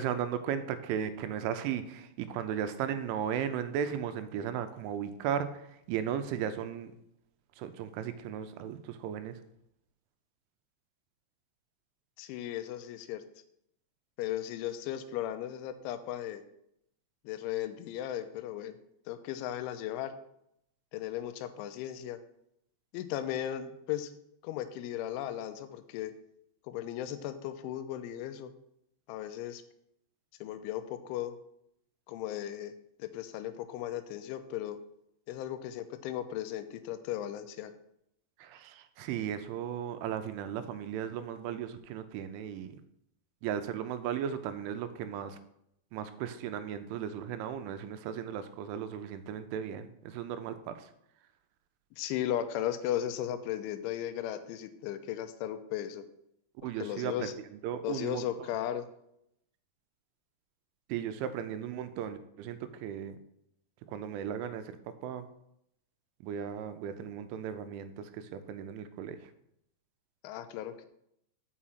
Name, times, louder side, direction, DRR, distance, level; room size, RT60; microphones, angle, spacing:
voice 1, 0.0-5.6 5.9-6.9 7.6-9.4 38.4-42.8 43.4-45.4 45.9-50.9 56.6-57.3 57.6-58.3 60.9-63.2 63.9-64.7 65.0-65.3 66.2-69.2, right 9 dB, 90° right, 10 dB, 3.1 m, -36 dB
voice 2, 12.2-13.2 14.2-16.4 17.3-18.8 19.1-20.1 20.9-22.2 22.9-24.1 24.4-26.1 26.7-28.5 29.1-29.6 30.4-31.4 32.1-32.7 33.0-34.8 35.3-37.7 52.0-56.0 56.8-57.3 57.8-58.9 70.2-70.9, left 11 dB, 90° left, 10 dB, 3.0 m, -36 dB
6.3 x 6.0 x 5.7 m, 0.76 s
omnidirectional pair, 5.4 m